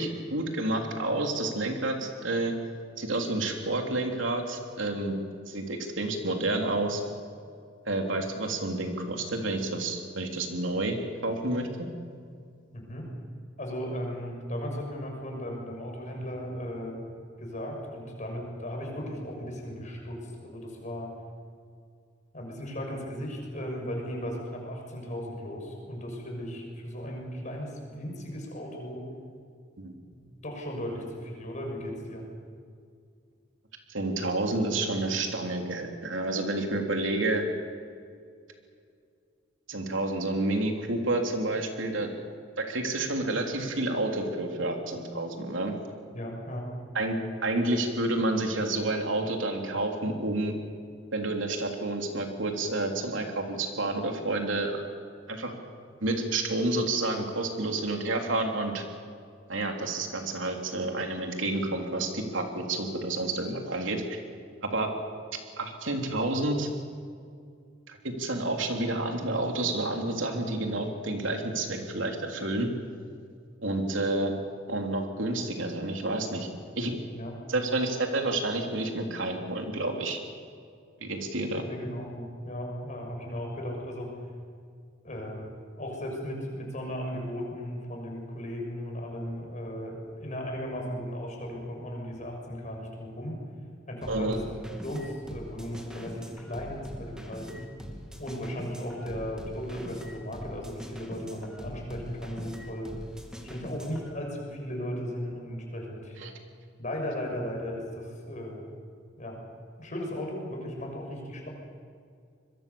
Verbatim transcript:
gut gemacht aus. Das Lenkrad äh, sieht aus wie ein Sportlenkrad, ähm, sieht extremst modern aus. Äh, weißt du, was so ein Ding kostet, wenn ich das, wenn ich das neu kaufen möchte? Mhm. Also ähm, damals hat mir mein Freund beim, beim Autohändler äh, gesagt, und damit, da habe ich wirklich auch ein bisschen gestutzt. Also das war ein bisschen Schlag ins Gesicht, äh, weil die gehen bei so knapp achtzehntausend los. Und das finde ich für so ein kleines, winziges Auto doch schon deutlich zu viel, oder? Wie geht's dir? zehntausend ist schon eine Stange Geld. Ne? Also wenn ich mir überlege, zehntausend, so ein Mini Cooper zum Beispiel, da, da kriegst du schon relativ viel Auto für, für achtzehntausend. Ne? Ja, ja. Eig eigentlich würde man sich ja so ein Auto dann kaufen, um, wenn du in der Stadt wohnst, mal kurz äh, zum Einkaufen zu fahren oder Freunde einfach mit Strom sozusagen kostenlos hin und her fahren und naja, dass das Ganze halt äh, einem entgegenkommt, was die Parknutzung oder sonst irgendwas angeht. Aber achtzehntausend, da gibt es dann auch schon wieder andere Autos oder andere Sachen, die genau den gleichen Zweck vielleicht erfüllen und, äh, und noch günstiger sind. Ich weiß nicht. Ich, ja. Selbst wenn ich es hätte, wahrscheinlich würde ich mir keinen holen, glaube ich. Wie geht's dir da? Genau. Ja, da habe ich mir auch gedacht. Also äh, auch selbst mit, mit Sonderangeboten von dem Kollegen und allem äh, in einer einigermaßen guten Ausstattung kommt man um diese achtzehn K nicht drum rum. Einfach weil das Volumen relativ klein ist bei den Preisen. Und wahrscheinlich auch der Top-Bürger der Market, also dass viele Leute noch mal ansprechen kann, sinnvoll. Ich denke auch nicht allzu viele Leute sind und entsprechend. Leider, leider, leider ist das äh, ja, ein schönes Auto, wirklich macht auch richtig Spaß.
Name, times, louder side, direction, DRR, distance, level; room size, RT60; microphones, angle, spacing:
voice 1, 0.0-2.5 3.0-5.2 5.5-7.0 7.9-11.9 29.8-29.9 33.9-37.4 39.7-42.1 42.6-45.7 46.9-50.6 51.1-54.8 55.3-55.5 56.0-58.8 59.5-64.2 64.6-64.9 65.6-66.7 67.9-72.7 73.6-74.3 74.7-76.5 76.7-76.9 77.5-80.2 81.0-81.6 94.1-94.4 106.2-106.3, right 2 dB, 80° right, 3 dB, 3.3 m, -29 dB
voice 2, 12.7-13.1 13.6-17.1 17.4-21.1 22.3-29.0 30.1-32.2 46.1-46.7 77.1-77.4 81.7-84.1 85.0-93.4 93.9-97.6 98.2-102.9 103.4-106.2 106.8-108.7 109.2-109.4 109.8-111.5, equal, 40° left, 1 dB, 6.5 m, -36 dB
sound 1, 94.0-104.1, equal, 5° right, 2.6 m, -43 dB
26.0 x 22.0 x 7.1 m, 2.2 s
head